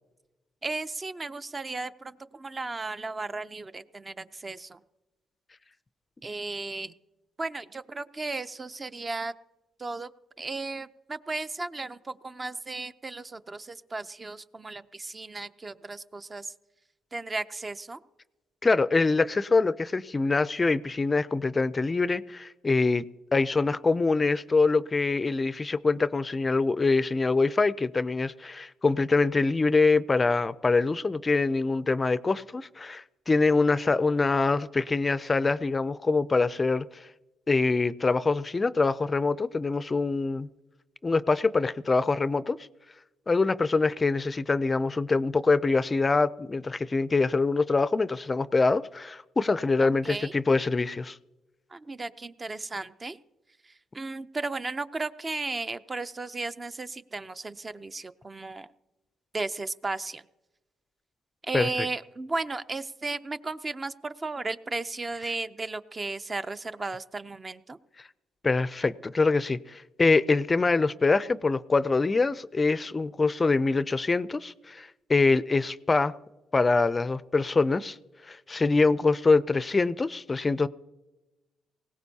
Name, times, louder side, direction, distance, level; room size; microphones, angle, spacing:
voice 1, 0.6-4.8 6.2-6.9 7.4-9.3 9.8-10.1 10.4-16.5 17.1-18.0 49.8-50.4 51.7-53.2 53.6-58.7 59.3-60.2 61.4-67.8, right 3 dB, 30° right, 0.5 m, -35 dB
voice 2, 18.6-23.1 23.3-37.0 37.5-40.5 41.0-42.6 43.3-51.2 61.5-61.7 68.4-76.2 76.5-78.0 78.3-80.7, left 3 dB, 25° left, 0.4 m, -24 dB
20.0 x 17.0 x 2.8 m
cardioid pair, 90°, 0 cm